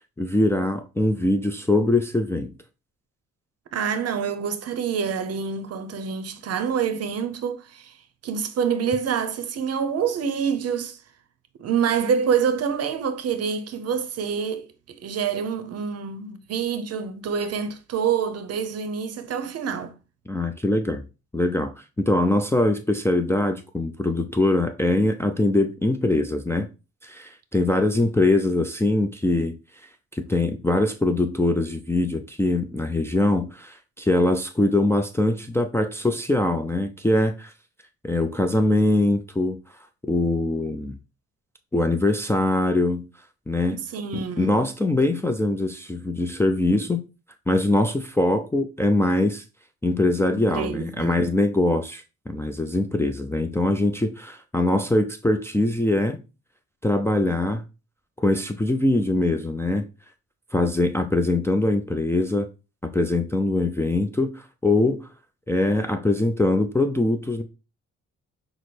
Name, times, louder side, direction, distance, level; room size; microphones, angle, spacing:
voice 1, 0.2-2.5 20.3-21.0 21.3-26.7 27.0-29.6 30.1-37.5 38.0-39.6 40.0-41.0 41.7-43.1 43.5-43.8 44.1-47.0 47.5-49.4 49.8-56.2 56.8-57.6 58.2-59.8 60.5-62.5 62.8-65.1 65.5-67.4, left 2 dB, 10° left, 0.3 m, -22 dB
voice 2, 3.7-8.0 8.2-11.0 11.6-19.9 43.7-44.6 50.3-51.3, right 7 dB, 55° right, 0.6 m, -27 dB
5.9 x 2.1 x 3.2 m
cardioid pair, 90°, 30 cm